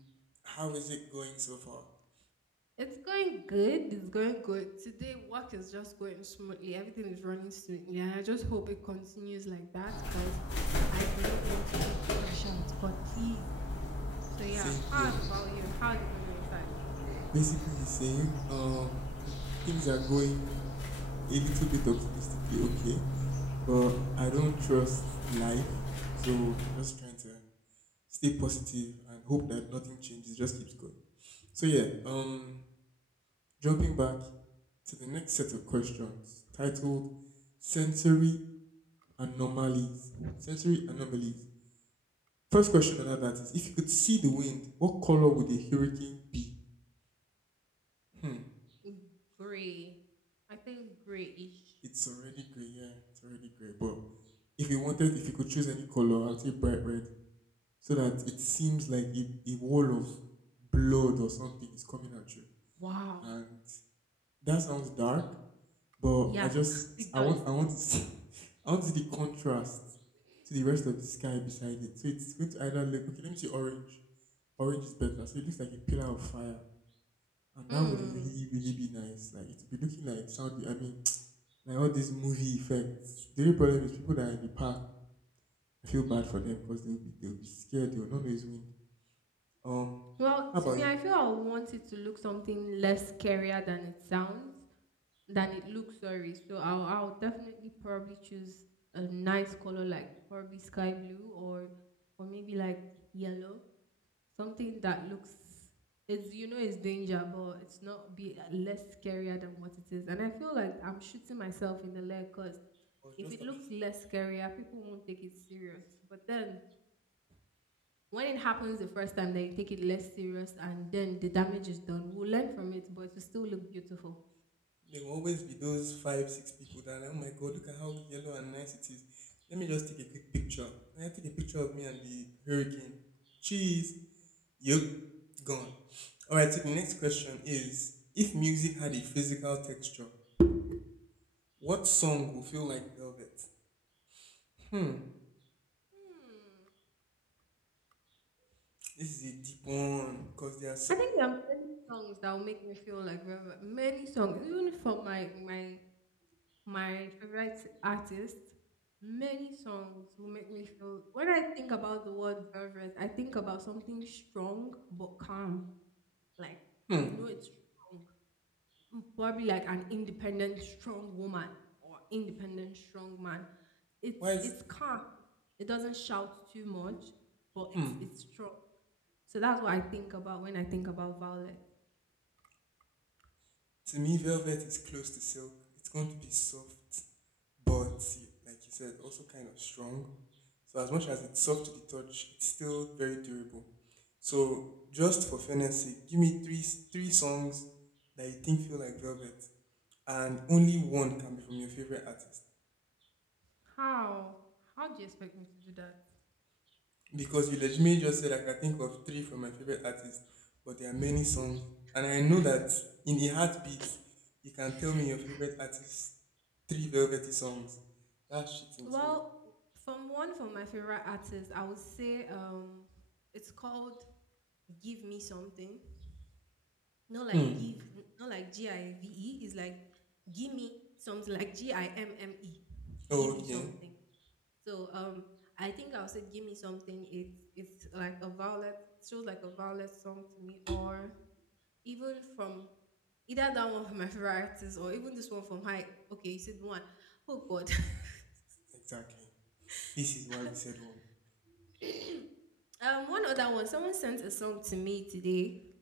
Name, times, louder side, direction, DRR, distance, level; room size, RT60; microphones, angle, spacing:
voice 1, 0.4-1.8 14.6-15.2 17.3-20.6 21.3-23.0 23.7-25.0 25.3-25.8 26.2-27.4 28.2-30.5 30.8-30.9 31.2-32.6 33.6-34.1 34.9-36.1 36.5-37.0 37.6-38.4 39.2-39.9 40.5-41.4 42.5-46.5 48.2-48.4 51.9-53.0 53.2-54.0 54.6-57.0 57.9-60.1 60.7-62.2 63.2-63.4 64.4-65.2 66.0-66.7 67.1-69.7 70.5-73.8 74.6-76.6 77.6-81.2 81.7-82.8 83.4-84.8 85.8-88.6 89.6-90.0 90.6-90.9 113.0-113.3 124.9-129.0 129.5-129.8 130.5-130.7 131.0-131.1 131.5-132.9 133.4-133.9 134.6-134.8 135.4-137.9 138.2-140.1 140.4-140.8 141.6-143.3 144.2-144.3 144.7-145.0 149.0-150.9 166.9-167.1 174.2-174.4 176.9-177.0 177.7-178.0 183.9-185.5 185.9-186.6 187.7-190.0 190.7-191.6 191.9-193.6 194.2-194.6 194.9-197.6 198.2-199.3 200.1-202.1 207.1-210.1 210.7-211.6 211.9-213.8 214.6-216.0 216.7-217.7 218.3-218.9 227.3-227.6 233.1-233.7 240.7-240.8 248.9-249.0 250.0-250.9, right 2 dB, 30° right, 6 dB, 0.5 m, -33 dB
voice 2, 2.8-10.4 10.9-13.5 14.4-16.7 17.0-17.3 40.1-40.3 48.8-49.1 49.4-50.0 50.5-51.5 62.8-63.3 66.3-67.3 70.3-70.5 77.7-78.5 90.2-94.5 95.3-98.6 98.9-100.0 100.3-101.7 102.2-102.8 103.1-103.6 104.4-105.2 105.5-105.6 106.1-112.5 113.2-115.8 116.1-116.6 118.1-124.2 145.9-146.7 150.1-150.3 150.9-155.8 156.7-157.5 157.8-158.3 159.0-165.6 166.4-166.6 167.0-167.4 167.8-168.0 168.9-171.5 171.8-173.4 174.0-174.1 174.4-175.0 175.6-176.3 176.5-177.1 177.6-177.7 178.0-178.1 178.4-178.5 179.3-181.6 203.8-204.4 204.8-205.9 210.9-211.4 212.3-212.4 213.8-213.9 214.7-215.4 218.8-219.2 219.9-222.9 223.6-224.0 224.8-225.8 227.1-229.8 230.3-230.7 231.0-233.9 234.7-235.2 235.6-237.3 237.6-238.7 239.0-241.1 241.9-242.7 243.3-245.9 246.2-248.2 249.7-250.0 250.3-250.5 250.8-250.9 251.8-252.3 252.8-255.5, right 4 dB, 85° right, 10 dB, 0.6 m, -38 dB
sound 1, 9.9-26.8, left 1 dB, 70° left, 1.4 m, -36 dB
16.0 x 7.6 x 2.3 m, 0.82 s
head